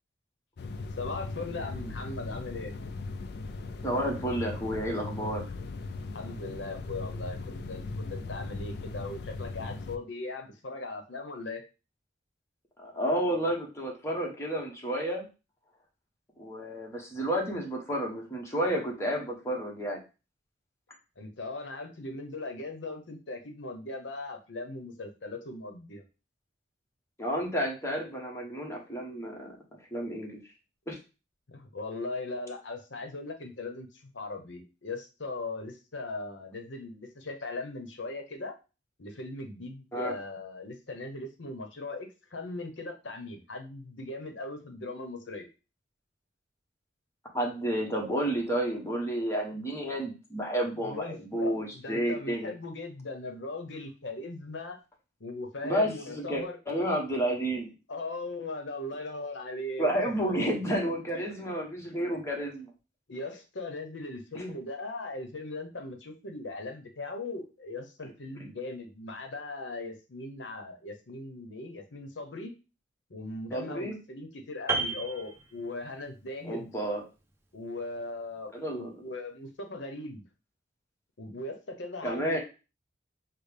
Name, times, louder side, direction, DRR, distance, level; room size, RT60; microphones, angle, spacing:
sound 1, 0.6-10.0, left 3 dB, 60° left, 0.4 m, -38 dB
voice 1, 1.0-2.7 6.1-11.6 21.2-26.0 31.5-38.5 39.0-45.5 50.8-54.8 55.2-56.6 57.9-59.9 60.4-60.5 61.1-61.6 63.1-72.5 73.1-76.7 77.5-80.2 81.2-82.4, left 2 dB, 80° left, 5 dB, 0.9 m, -39 dB
voice 2, 3.8-5.4 12.8-15.3 16.4-20.0 27.2-29.6 29.9-30.4 30.9-31.0 39.9-40.1 47.3-52.5 55.6-57.7 59.8-62.7 68.4-68.5 73.5-74.0 76.4-77.0 78.5-78.9 82.0-82.4, right 1 dB, 15° left, -1 dB, 1.0 m, -31 dB
Piano, 74.7-76.1 76.4-76.6, right 3 dB, 15° right, 0.7 m, -33 dB
6.4 x 2.2 x 3.4 m, 0.31 s
head